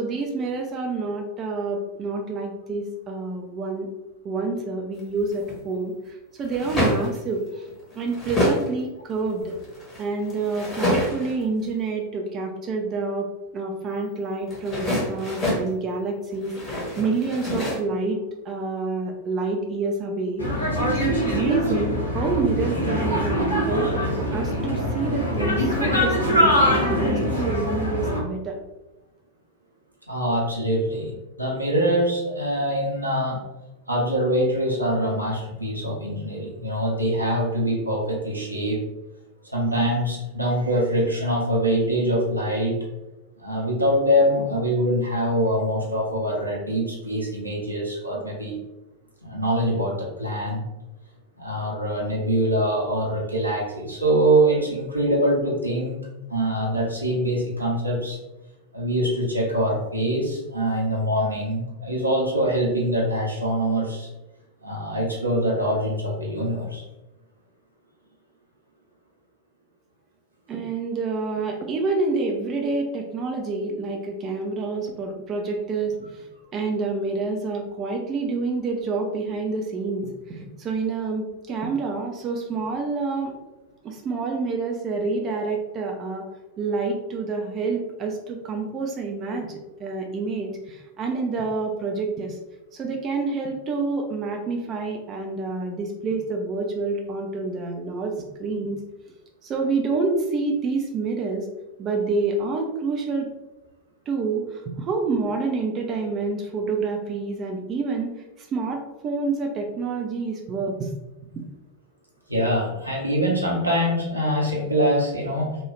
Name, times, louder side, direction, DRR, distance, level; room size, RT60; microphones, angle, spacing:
voice 1, 0.0-3.9 4.2-7.7 7.9-9.5 10.0-13.3 13.5-18.2 18.4-23.9 24.3-28.6 70.5-76.3 76.5-83.3 83.8-86.3 86.6-92.4 92.7-98.1 98.4-98.8 99.4-101.5 101.8-103.3 104.1-110.9, right 3 dB, 30° right, 2 dB, 0.4 m, -28 dB
sound 1, 5.0-5.5 6.4-7.2 7.7-8.7 9.1-11.4 14.5-15.7 16.3-17.8, left 1 dB, 20° left, 1.3 m, -27 dB
sound 2, 20.4-28.2, equal, 80° left, 1.0 m, -23 dB
voice 2, 30.1-33.4 33.9-38.8 39.4-42.8 43.4-48.6 49.2-50.6 51.4-56.0 56.3-58.2 58.7-64.1 64.6-66.8 112.3-115.6, right 1 dB, 85° right, -3 dB, 0.8 m, -24 dB
3.0 x 2.2 x 3.1 m, 0.99 s
figure-of-eight pair, 90°, 0 cm